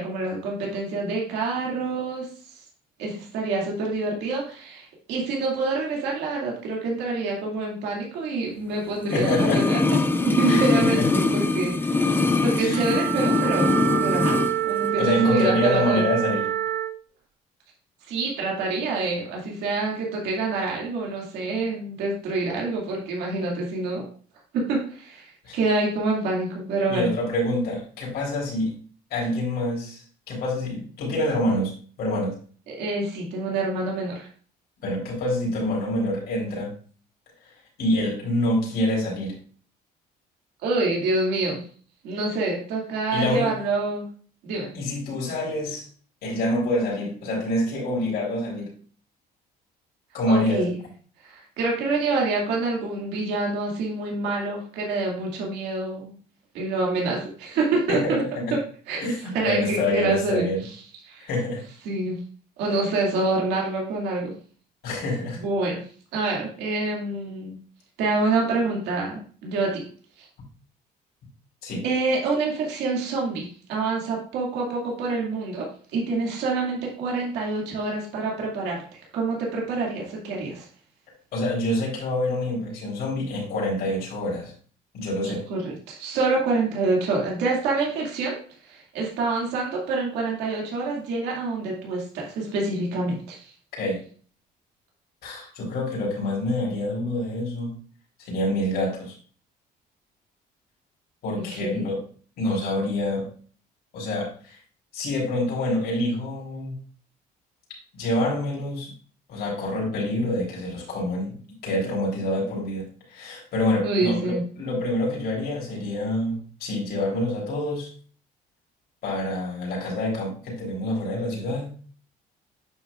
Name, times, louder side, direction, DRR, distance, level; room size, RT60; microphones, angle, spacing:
voice 1, 0.0-2.6 3.0-9.8 10.2-16.1 18.1-24.1 24.5-27.1 32.7-34.3 40.6-41.6 42.0-44.1 44.4-44.7 50.3-50.7 51.2-56.2 56.5-58.2 58.5-58.6 58.9-59.1 59.3-60.5 61.0-61.3 61.8-62.2 62.6-64.3 65.4-65.8 66.1-67.6 68.0-69.8 71.8-80.7 85.2-93.5 101.4-101.8 113.8-114.4, right 3 dB, 85° right, -2 dB, 2.3 m, -27 dB
voice 2, 9.1-9.6 10.5-11.1 12.6-12.8 15.0-16.5 25.4-25.6 26.9-28.7 29.1-31.7 32.0-32.3 34.8-36.7 37.8-39.3 43.1-43.5 44.7-45.8 46.2-48.7 50.1-50.7 57.9-58.6 59.0-60.6 61.3-61.6 64.8-65.4 71.6-71.8 81.3-84.5 84.9-85.4 93.8-94.0 95.2-97.7 98.2-99.1 101.2-102.0 102.4-103.3 103.9-104.6 104.9-106.8 107.9-108.9 109.3-112.8 113.1-117.9 119.0-121.7, left 1 dB, 65° left, -4 dB, 3.4 m, -26 dB
Dragging a Cinderblock Across Concrete, 9.1-14.6 14.8-14.9, left 3 dB, 10° left, 0.5 m, -22 dB
Wind instrument woodwind instrument, 12.7-17.0, right 14 dB, 60° right, 0.5 m, -26 dB
8.8 x 6.1 x 2.4 m, 0.43 s
cardioid pair, 110°, 17 cm